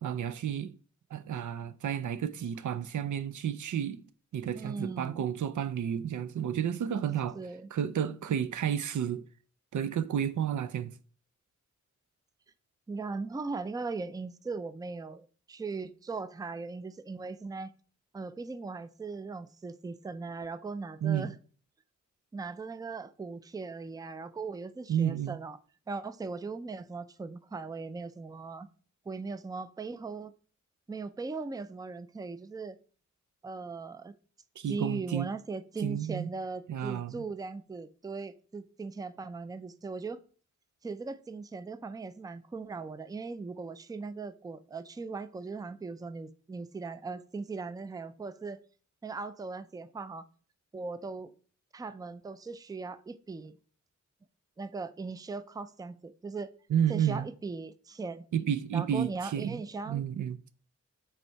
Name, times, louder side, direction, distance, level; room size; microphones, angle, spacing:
voice 1, 0.0-0.7 1.1-4.0 4.3-7.4 7.7-9.3 9.7-10.9 21.0-21.3 24.9-25.4 34.6-35.3 35.8-36.3 36.7-37.2 56.7-57.3 58.3-60.4, right 9 dB, 80° right, 0.5 m, -31 dB
voice 2, 4.5-5.2 7.3-7.7 12.9-17.7 18.1-21.3 22.3-25.6 25.9-28.7 29.1-30.3 30.9-32.8 33.4-34.1 34.7-40.2 40.8-48.6 49.0-50.3 50.7-51.3 51.7-53.5 54.6-56.5 56.9-58.3 58.7-60.0, right 4 dB, 15° right, 0.4 m, -39 dB
6.7 x 3.6 x 4.4 m
wide cardioid pair, 70°, 30 cm